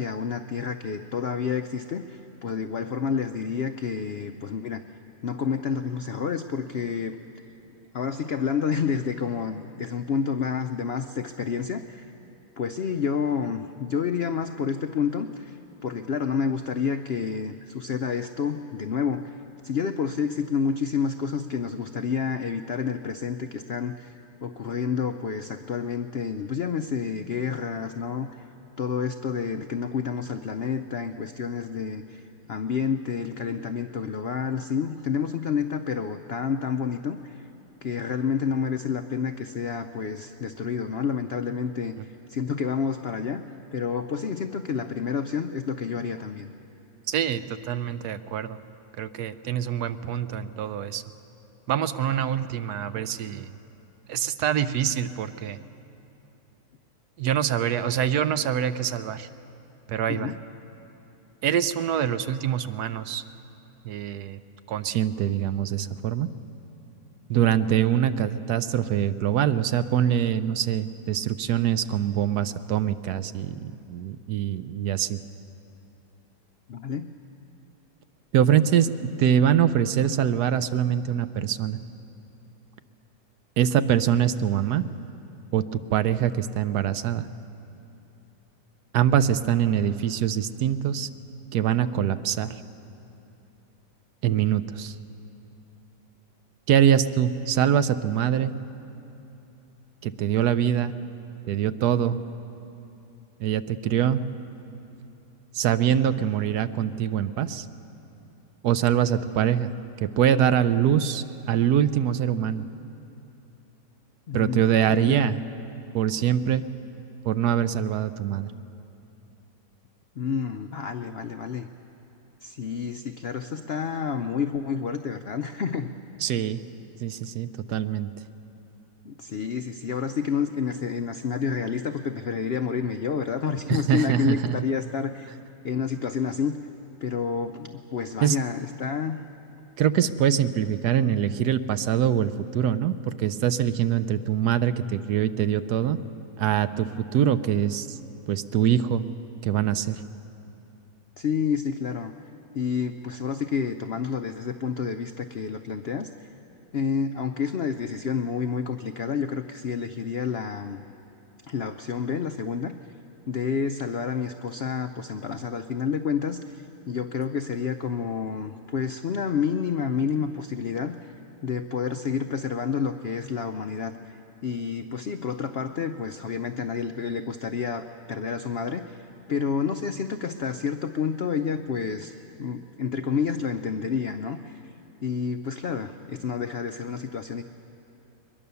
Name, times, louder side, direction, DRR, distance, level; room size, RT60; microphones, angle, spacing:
voice 1, 0.0-4.8 5.2-7.2 7.9-12.1 12.6-15.6 15.8-19.4 19.6-28.3 28.8-32.2 32.5-37.5 37.8-43.5 43.7-46.5 60.1-60.3 76.7-77.1 114.3-115.2 120.2-121.7 122.4-125.9 129.0-135.3 135.6-136.6 137.0-139.2 151.2-152.1 152.5-156.3 156.7-160.8 161.4-162.7 163.3-171.1 171.4-182.1 182.4-184.6 185.0-187.4, left 6 dB, 75° left, 8 dB, 0.5 m, -29 dB
voice 2, 47.1-48.6 49.0-51.0 51.7-53.5 54.1-55.6 57.2-59.3 59.9-60.3 61.4-63.2 63.8-64.4 64.7-66.3 67.3-73.6 73.9-75.2 78.3-78.9 79.2-81.8 83.6-84.8 85.5-87.3 88.9-91.1 91.5-92.6 94.2-95.0 96.7-98.5 100.0-100.9 101.5-102.2 103.4-104.2 105.5-107.6 108.6-109.7 110.2-112.7 114.3-115.4 115.9-116.6 117.2-118.5 126.2-126.6 127.0-128.1 133.7-134.6 138.2-138.4 139.8-146.0 146.4-148.0 148.3-149.0 149.4-150.0, right 9 dB, 75° right, 12 dB, 1.2 m, -24 dB
22.0 x 21.5 x 6.9 m, 2.9 s
omnidirectional pair, 1.8 m